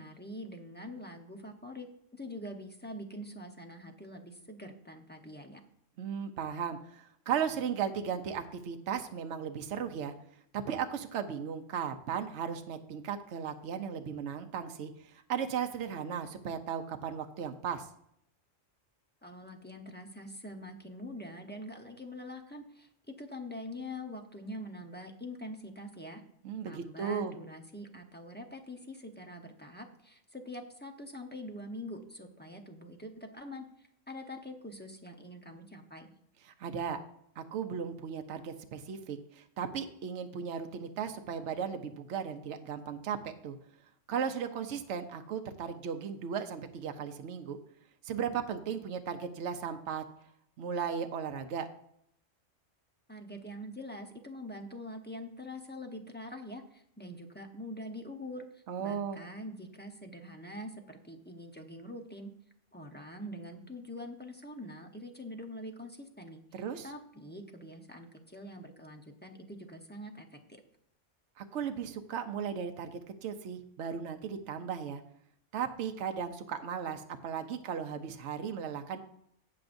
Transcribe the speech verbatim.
nari dengan lagu favorit. Itu juga bisa bikin suasana hati lebih segar tanpa biaya. Hmm, paham. Kalau sering ganti-ganti aktivitas memang lebih seru ya. Tapi aku suka bingung kapan harus naik tingkat ke latihan yang lebih menantang sih. Ada cara sederhana supaya tahu kapan waktu yang pas. Kalau latihan terasa semakin mudah dan gak lagi melelahkan, itu tandanya waktunya menambah intensitas ya. Hmm, begitu. Tambah durasi atau repetisi secara bertahap setiap satu sampai dua minggu supaya tubuh itu tetap aman. Ada target khusus yang ingin kamu capai? Ada. Aku belum punya target spesifik, tapi ingin punya rutinitas supaya badan lebih bugar dan tidak gampang capek tuh. Kalau sudah konsisten, aku tertarik jogging dua sampai tiga kali seminggu. Seberapa penting punya target jelas sampai mulai olahraga? Target yang jelas itu membantu latihan terasa lebih terarah ya, dan juga mudah diukur. Oh. Bahkan jika sederhana seperti ingin jogging rutin, orang dengan tujuan personal itu cenderung lebih konsisten nih. Terus? Tapi kebiasaan kecil yang berkelanjutan itu juga sangat efektif. Aku lebih suka mulai dari target kecil sih, baru nanti ditambah ya. Tapi kadang suka malas, apalagi kalau habis hari melelahkan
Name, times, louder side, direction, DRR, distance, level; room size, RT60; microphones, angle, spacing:
voice 1, 0.0-5.6 19.2-22.9 23.2-26.2 26.7-36.1 53.1-62.3 62.7-70.6, left 1 dB, 10° left, 3 dB, 0.7 m, -44 dB
voice 2, 6.0-10.2 10.5-17.9 26.4-27.3 36.4-37.0 37.4-43.6 44.1-47.6 48.0-50.0 50.6-51.7 58.7-59.2 66.5-66.9 71.4-75.0 75.5-79.0, right 7 dB, 70° right, 6 dB, 1.0 m, -36 dB
17.0 x 5.8 x 2.6 m, 0.72 s
omnidirectional pair, 1.3 m